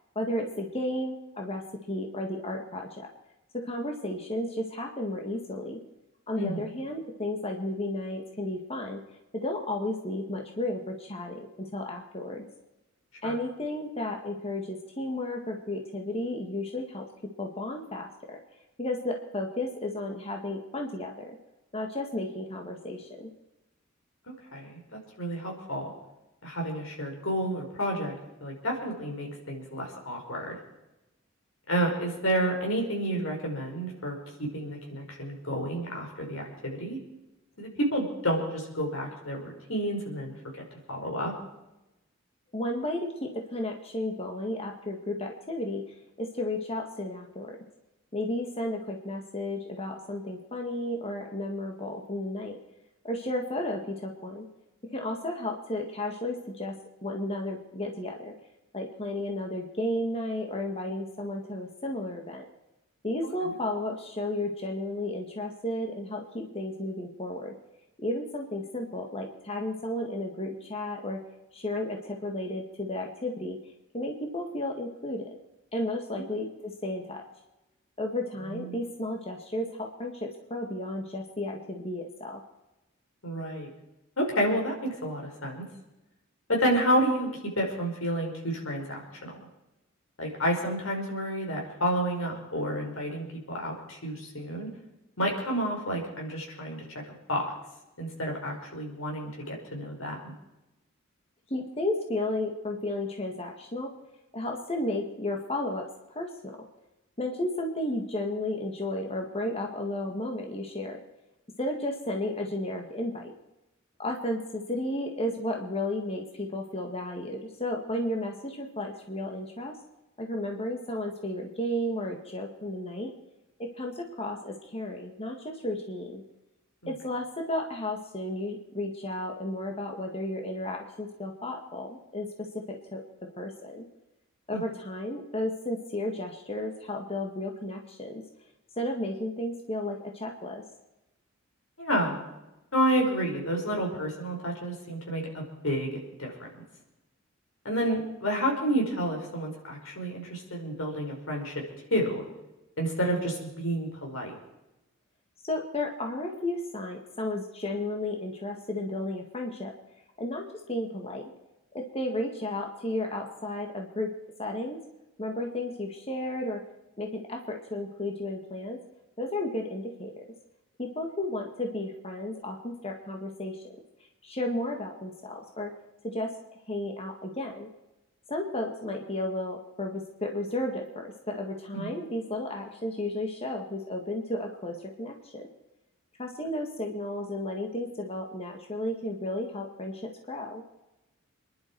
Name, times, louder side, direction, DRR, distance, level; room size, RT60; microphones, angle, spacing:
voice 1, 0.2-1.6 1.9-3.1 3.5-5.8 6.3-9.0 9.4-12.4 13.2-17.1 17.4-18.4 18.8-21.4 21.7-23.3 42.5-47.6 48.1-52.6 53.0-54.5 54.9-56.7 57.0-58.3 58.7-62.4 63.0-67.6 68.0-71.2 71.5-73.6 73.9-75.3 75.7-77.2 78.0-82.4 101.5-103.9 104.3-105.8 106.2-106.6 107.2-111.0 111.6-113.3 114.0-119.8 120.2-123.1 123.6-126.2 126.9-133.0 133.4-133.8 134.5-138.2 138.8-140.6 155.4-159.7 160.2-161.2 161.7-164.1 164.4-164.8 165.2-166.6 167.0-168.8 169.2-170.1 170.8-173.6 174.2-175.7 176.0-177.7 178.3-185.5 186.2-190.6, left 1 dB, 30° left, 2 dB, 1.8 m, -33 dB
voice 2, 6.4-6.7 13.2-13.4 24.3-25.9 26.4-28.1 28.4-30.6 31.7-37.0 37.6-40.3 40.9-41.3 63.4-63.5 76.2-76.3 78.5-78.8 83.2-83.7 84.2-85.7 86.5-87.3 87.5-89.4 90.2-94.7 95.2-97.5 98.0-100.3 134.5-134.6 141.8-142.2 142.7-146.5 147.6-151.6 151.9-152.2 152.8-154.3 181.7-181.9, equal, 85° left, 0 dB, 5.1 m, -30 dB
27.0 x 11.5 x 4.7 m, 0.97 s
head